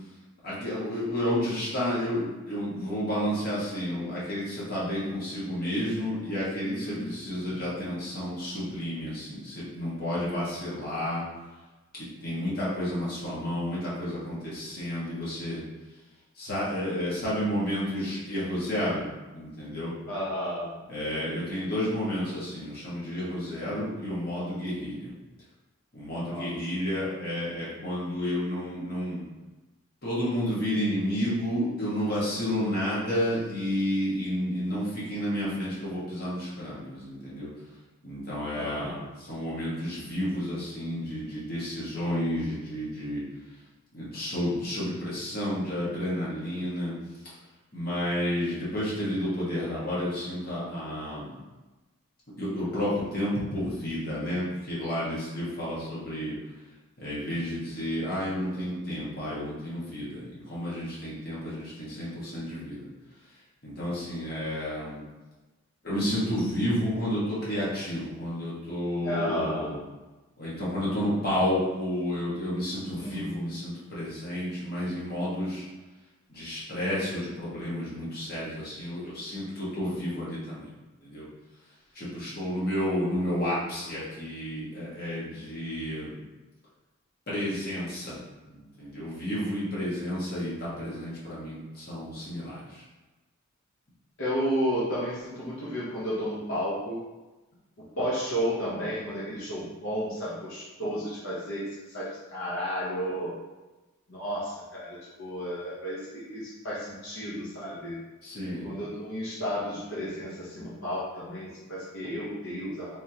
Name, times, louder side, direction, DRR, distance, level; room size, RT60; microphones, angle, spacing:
voice 1, 0.4-11.2 11.9-15.6 16.4-19.1 19.3-19.9 20.9-25.1 25.9-29.2 30.0-37.5 38.0-43.2 43.9-46.9 47.2-47.3 47.7-51.4 52.4-56.3 57.0-62.9 63.6-65.0 65.8-69.8 70.4-75.6 76.3-80.7 81.0-81.3 81.9-86.2 87.3-88.2 88.5-92.8 108.2-108.7, equal, 45° left, -8 dB, 1.3 m, -31 dB
voice 2, 6.6-7.6 20.1-20.7 26.2-26.5 27.0-27.1 38.6-39.1 69.0-69.7 72.9-73.6 94.2-97.0 98.0-103.3 104.1-108.0 108.6-112.9, equal, 70° left, -9 dB, 0.8 m, -32 dB
3.6 x 3.2 x 2.8 m, 1.2 s
head